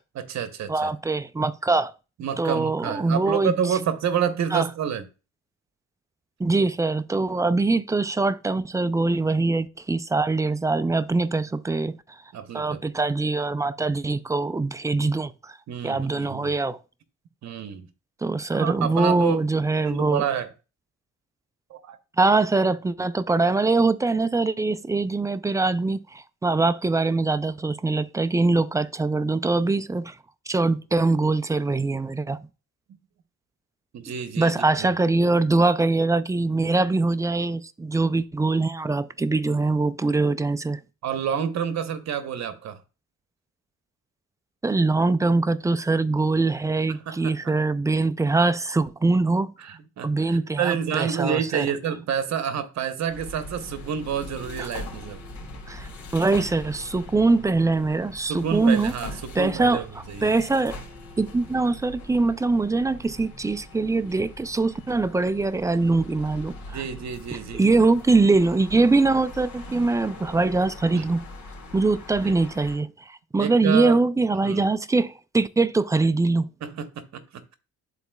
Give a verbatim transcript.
अच्छा अच्छा अच्छा। वहां पे मक्का। तो मक्का मक्का आप वो लोग का तो वो सबसे बड़ा तीर्थ हाँ स्थल है। जी सर, तो अभी तो शॉर्ट टर्म सर गोल वही है कि साल डेढ़ साल में अपने पैसों पे अपने अ, पे। पिताजी और माता जी को भेज दूं कि हम्म आप हम्म दोनों हो हम्म आओ। हम्म। तो सर हाँ वो अपना तो जो है वो बड़ा है। हाँ सर, अपना तो पड़ा है। मतलब ये होता है ना सर, इस एज में फिर आदमी माँ बाप के बारे में ज्यादा सोचने लगता है कि इन लोग का अच्छा कर दूं। तो अभी sir short term goal sir वही है मेरा। जी जी बस जी जी। आशा करिए और दुआ करिएगा कि मेरा भी हो जाए, जो भी गोल हैं और आपके भी जो हैं वो पूरे हो जाएं सर। और लॉन्ग टर्म का सर क्या गोल है आपका? लॉन्ग टर्म का तो सर गोल है कि सर बेइंतहा सुकून हो और सर बेइंतहा इंसान को पैसा हो यही चाहिए सर। सर, पैसा, हाँ पैसा के साथ साथ सुकून बहुत जरूरी है लाइफ में सर। वही सर, सुकून पहले है मेरा, सुकून सुकून पहले, हो। हाँ सुकून पैसा, पहले होना चाहिए। पैसा इतना हो सर कि मतलब मुझे ना किसी चीज के लिए देख के सोचना ना पड़े कि यार यार लूं कि ना लूं। जी जी जी जी ये जी। हो कि ले लो, ये भी ना हो सर कि मैं हवाई जहाज खरीद लूं, मुझे उतना भी नहीं चाहिए। मगर एक ये हो कि हवाई हम्म जहाज के टिकट तो खरीद ही लूं।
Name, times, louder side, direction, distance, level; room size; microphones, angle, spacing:
voice 1, 0.1-0.9 2.2-5.0 12.3-12.8 15.7-16.5 17.4-17.9 18.5-19.4 19.8-20.5 21.7-22.0 33.9-34.9 41.0-42.8 46.9-47.5 49.6-55.2 58.3-60.3 66.7-67.7 70.9-71.1 72.2-72.3 73.4-74.0 74.4-74.7 76.6-77.5, right 8 dB, 60° right, 1.0 m, -29 dB
voice 2, 0.7-1.9 2.4-3.5 4.5-4.7 6.4-12.0 12.5-15.6 15.8-16.8 18.2-20.2 22.2-30.2 30.5-32.4 34.4-40.8 44.6-49.5 50.0-51.7 54.6-54.7 55.7-58.9 59.4-59.8 60.2-60.8 61.2-66.8 67.5-71.2 71.7-76.5, right 3 dB, 10° right, 0.3 m, -23 dB
sound 1, 53.1-72.8, left 2 dB, 85° left, 2.3 m, -41 dB
11.5 x 4.0 x 2.3 m
cardioid pair, 90°, 30 cm